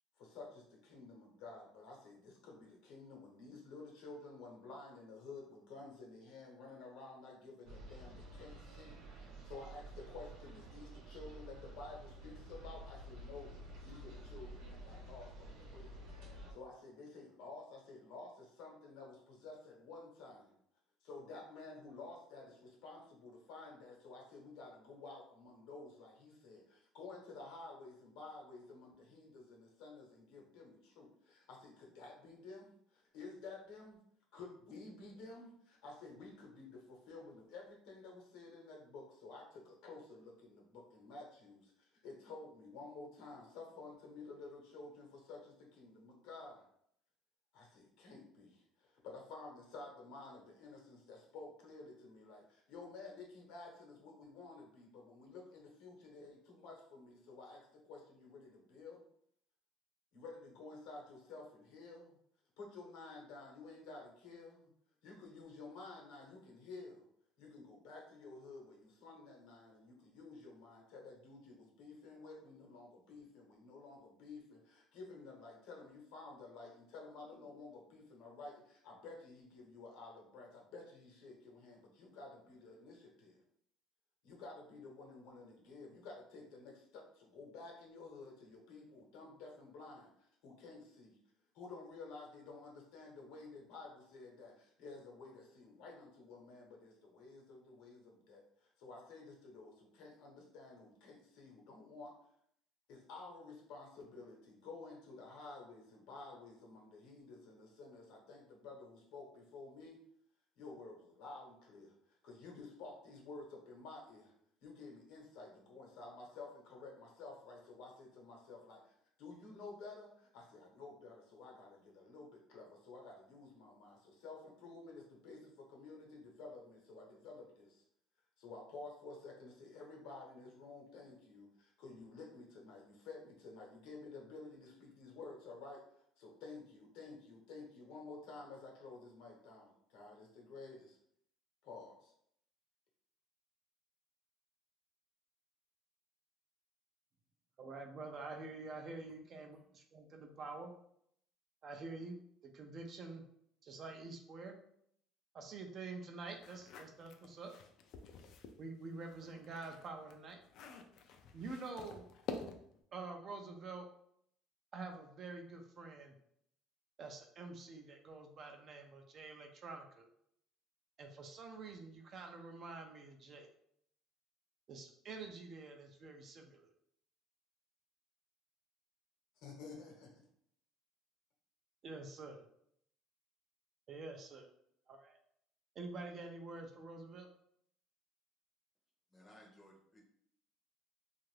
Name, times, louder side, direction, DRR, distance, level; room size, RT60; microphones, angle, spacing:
voice 1, 0.2-15.9 16.5-20.6 21.0-34.0 34.3-46.6 47.5-59.0 60.1-62.2 62.6-64.7 65.0-67.0 67.4-83.4 84.2-91.2 91.5-102.1 102.9-110.0 110.6-111.9 112.2-114.3 114.6-118.9 119.2-127.8 128.4-141.0 141.6-142.1 179.4-180.2, left 3 dB, 75° left, -1 dB, 0.9 m, -52 dB
sound 1, 7.6-16.5, right 1 dB, 75° right, 0.9 m, -51 dB
voice 2, 147.6-150.7 151.6-152.2 152.4-153.2 153.6-154.6 155.3-157.5 158.6-160.4 161.3-162.0 162.9-163.9 164.7-166.1 167.0-170.1 171.0-173.5 174.7-176.7 181.8-182.4 183.9-184.5 184.9-185.2 185.8-187.3, right 3 dB, 40° right, 4 dB, 0.4 m, -47 dB
sound 2, 156.3-158.6 159.0-162.8, left 5 dB, 55° left, 0.3 m, -49 dB
voice 3, 189.1-190.0, left 1 dB, 10° left, -1 dB, 0.6 m, -61 dB
2.6 x 2.4 x 3.2 m, 0.70 s
cardioid pair, 145°, 0 cm